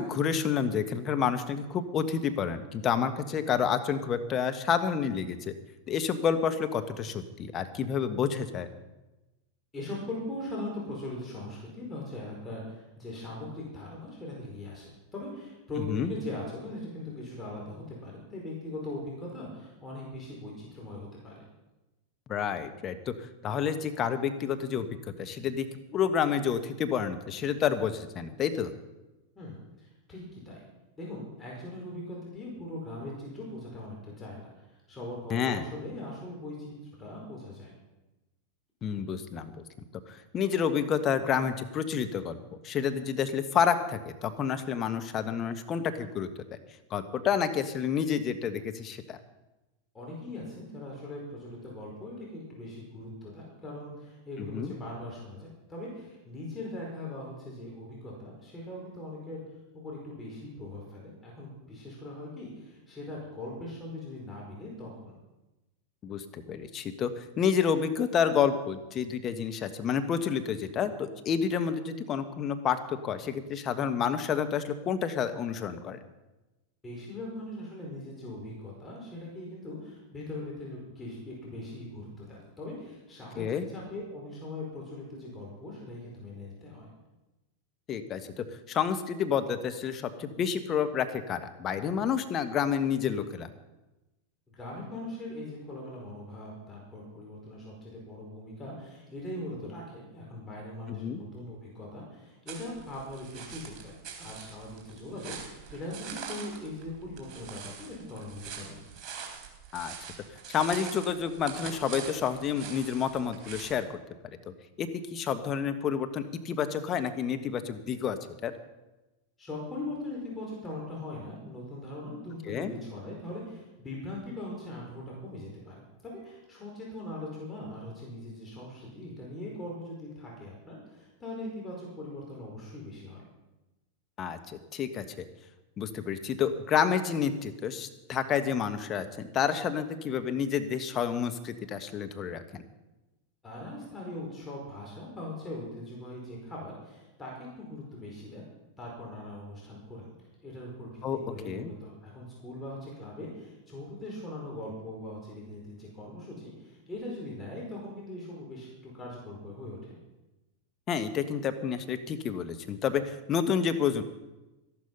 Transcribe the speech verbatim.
ঘুরে শুনলাম যে এখানকার মানুষ নাকি খুব অতিথিপরায়ণ। কিন্তু আমার কাছে কারো আচরণ খুব একটা সাধারণই লেগেছে। তো এসব গল্প আসলে কতটা সত্যি আর কিভাবে বোঝা যায়? এসব গল্প সাধারণত প্রচলিত সংস্কৃতি বা হচ্ছে এলাকার যে সামগ্রিক ধারণা সেটা থেকেই আসে। তবে হুম, হুম। প্রতিদিনের যে আচরণ এটা কিন্তু কিছুটা আলাদা হতে পারে, তাই ব্যক্তিগত অভিজ্ঞতা অনেক বেশি বৈচিত্র্যময় হতে পারে। Right, right. তো তাহলে যে কারো ব্যক্তিগত যে অভিজ্ঞতা সেটা দিয়ে কি পুরো গ্রামের যে অতিথিপরায়ণতা সেটা তো আর বোঝা যায় না, তাই তো? হুম, ঠিক কি তাই। দেখুন, একজনের অভিজ্ঞতা দিয়ে পুরো গ্রামের চিত্র বোঝাটা অনেকটা যায় না। সবার গল্প হ্যাঁ। আসলে আসল বৈচিত্র্যটা বোঝা যায়। হুম, বুঝলাম, বুঝলাম। তো নিজের অভিজ্ঞতা আর গ্রামের যে প্রচলিত গল্প সেটাতে যদি আসলে ফারাক থাকে তখন আসলে মানুষ সাধারণ মানুষ কোনটাকে গুরুত্ব দেয়? গল্পটা নাকি আসলে নিজে যেটা দেখেছে সেটা? অনেকেই আছে যারা আসলে প্রচলিত গল্প এটাকে একটু বেশি গুরুত্ব দেন, কারণ হুম, এগুলো হুম। হচ্ছে বারবার শোনা যায়। তবে নিজের দেখা বা হচ্ছে যে অভিজ্ঞতা সেটাও কিন্তু অনেকের উপর একটু বেশি প্রভাব ফেলে। এখন বিশেষ করে হয় কি, সেটা গল্পের সঙ্গে যদি না মিলে তখন। বুঝতে পেরেছি। তো নিজের অভিজ্ঞতা আর গল্প যে দুই টা জিনিস আছে মানে প্রচলিত যেটা, তো এই দুই টার মধ্যে যদি কোনো, কোনো পার্থক্য হয় সেক্ষেত্রে সাধারণ মানুষ সাধারণত আসলে কোনটা সা অনুসরণ করে? বেশিরভাগ মানুষ আসলে নিজের যে অভিজ্ঞতা সেটাকেই কিন্তু ভেতরে ভেতরে কেশ- একটু বেশি গুরুত্ব দেন। তবে ওকে, সামাজিক চাপে অনেক সময় প্রচলিত যে গল্প সেটাই কিন্তু মেনে নিতে হয়। ঠিক আছে। তো সংস্কৃতি বদলাতে আসলে সবচেয়ে বেশি প্রভাব রাখে কারা? বাইরের মানুষ না গ্রামের নিজের লোকেরা? গ্রামের মানুষের এই যে খোলামেলা মনোভাব, তারপর পরিবর্তনের সবচেয়ে বড় ভূমিকা এটাই মূলত রাখে। এখন বাইরের হু, হু। মানুষের নতুন অভিজ্ঞতা এটা ভাবনার একটু সুযোগ দেয়। আর সামাজিক যে যোগাযোগ এটাও কিন্তু এই যে পরিবর্তনের ব্যাপারটা এটা ত্বরান্বিত করে। আচ্ছা, তো সামাজিক যোগাযোগ মাধ্যমে সবাই তো সহজেই নিজের মতামতগুলো শেয়ার করতে পারে। তো এতে কি সব ধরনের পরিবর্তন ইতিবাচক হয় নাকি নেতিবাচক দিকও আছে এটার? সব পরিবর্তন ইতিবাচক তেমনটা হয় না। নতুন ধারণা দ্রুত ওকে। যদি ছড়ায় তাহলে বিভ্রান্তি বা হচ্ছে আগ্রহটা কমে যেতে পারে। তবে সচেতন আলোচনা আর হচ্ছে নিজের যে সংস্কৃতি এটা নিয়ে গর্ব যদি থাকে আপনার, তাহলে ইতিবাচক পরিবর্তন অবশ্যই বেশি হয়। আচ্ছা, ঠিক আছে। বুঝতে পেরেছি। তো গ্রামের যে নেতৃত্ব স থাকায় যে মানুষরা আছেন, তারা সাধারণত কিভাবে নিজেদের সংস্কৃতিটা আসলে ধরে রাখেন? তারা স্থানীয় উৎসব, ভাষা বা হচ্ছে ঐতিহ্যবাহী যে খাবার তাকে একটু গুরুত্ব বেশি দেন। তারপর নানান অনুষ্ঠান করেন এটার উপর ও ভিত্তি করে ওকে। মূলত। এখন স্কুল বা হচ্ছে ক্লাবে ছোটদের শোনানো গল্প বা হচ্ছে রীতিনীতির যে কর্মসূচি এটা যদি নেয় তখন কিন্তু এইসব বেশ একটু কার্যকর উপায় হয়ে ওঠে। হ্যাঁ, এটা কিন্তু আপনি আসলে ঠিকই বলেছেন। তবে নতুন যে প্রজন্ম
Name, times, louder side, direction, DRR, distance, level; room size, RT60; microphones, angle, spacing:
voice 1, 0.0-5.5 5.9-8.7 15.9-16.1 22.3-23.1 23.4-24.9 25.2-25.7 25.9-28.7 35.3-35.6 38.8-39.5 40.1-42.4 42.6-46.6 46.9-49.2 54.4-54.7 66.0-76.0 83.4-83.6 87.9-93.5 100.9-101.2 109.7-109.9 110.5-113.9 114.5-118.5 122.5-122.7 134.2-135.3 135.8-142.6 151.0-151.2 151.4-151.7 160.9-164.0, left 7 dB, 35° left, 9 dB, 1.4 m, -29 dB
voice 2, 9.7-21.4 29.3-30.6 31.0-36.7 37.0-37.7 49.9-59.4 59.7-65.1 76.8-86.9 94.5-108.8 119.4-133.3 143.4-148.4 148.8-150.1 150.4-160.0, left 1 dB, 20° left, -3 dB, 4.9 m, -40 dB
sound 1, 102.5-113.8, right 6 dB, 40° right, 3.7 m, -43 dB
13.5 x 12.0 x 5.5 m, 1.0 s
hypercardioid pair, 100°, 0 cm